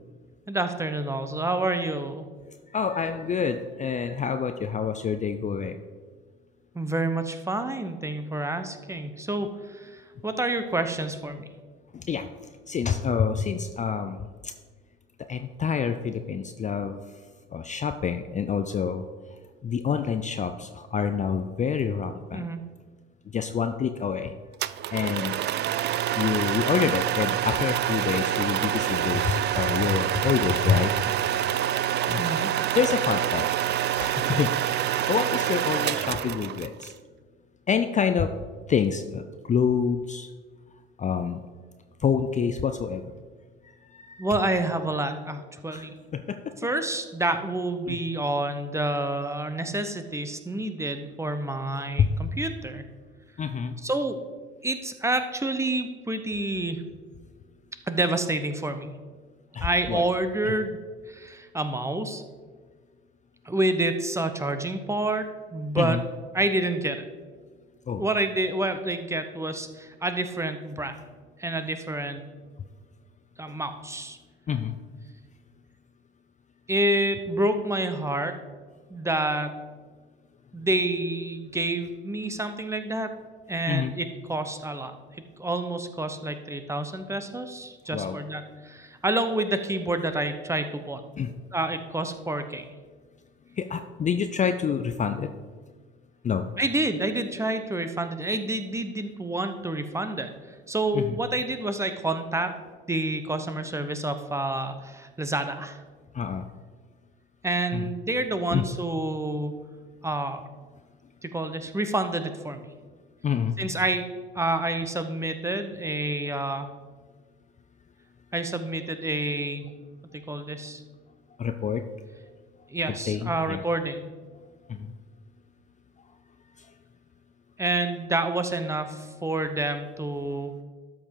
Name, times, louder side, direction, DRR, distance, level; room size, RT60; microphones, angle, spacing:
voice 1, 0.5-2.2 6.7-11.5 22.3-22.6 32.2-32.5 44.2-46.0 46.6-52.8 53.8-54.2 54.6-56.8 57.9-58.9 59.6-60.8 61.1-62.2 63.4-66.0 66.3-67.0 68.0-71.0 71.4-72.2 73.4-74.2 76.7-78.4 78.9-79.6 80.5-83.1 83.5-84.9 85.4-91.0 91.5-92.6 96.6-100.3 100.7-102.5 102.9-105.8 107.4-109.6 110.0-110.4 111.2-112.6 113.6-114.0 114.3-116.7 118.3-119.7 120.1-120.8 122.7-124.0 127.6-130.5, right 2 dB, 10° right, 9 dB, 0.9 m, -28 dB
voice 2, 2.7-5.8 11.9-12.2 12.7-14.2 15.3-17.0 17.5-19.0 19.6-22.4 23.3-24.3 24.9-25.4 26.2-30.9 32.1-32.2 32.7-33.5 33.9-36.9 37.7-38.3 38.7-40.3 41.0-41.4 42.0-43.0 43.9-44.3 45.7-45.8 46.1-46.4 47.9-48.0 52.0-52.1 53.4-53.8 59.5-60.0 65.8-66.0 67.9-68.0 74.5-74.8 83.7-83.9 87.9-88.2 91.2-91.3 93.6-95.3 96.2-96.5 100.9-101.1 106.1-106.5 107.7-107.8 108.5-108.7 113.2-113.5 121.4-121.8 123.1-123.6 124.7-124.9, left 7 dB, 25° left, 8 dB, 0.5 m, -27 dB
sound 1, 24.6-36.9, right 11 dB, 35° right, 0.4 m, -26 dB
12.5 x 5.5 x 4.7 m, 1.5 s
hypercardioid pair, 65°, 29 cm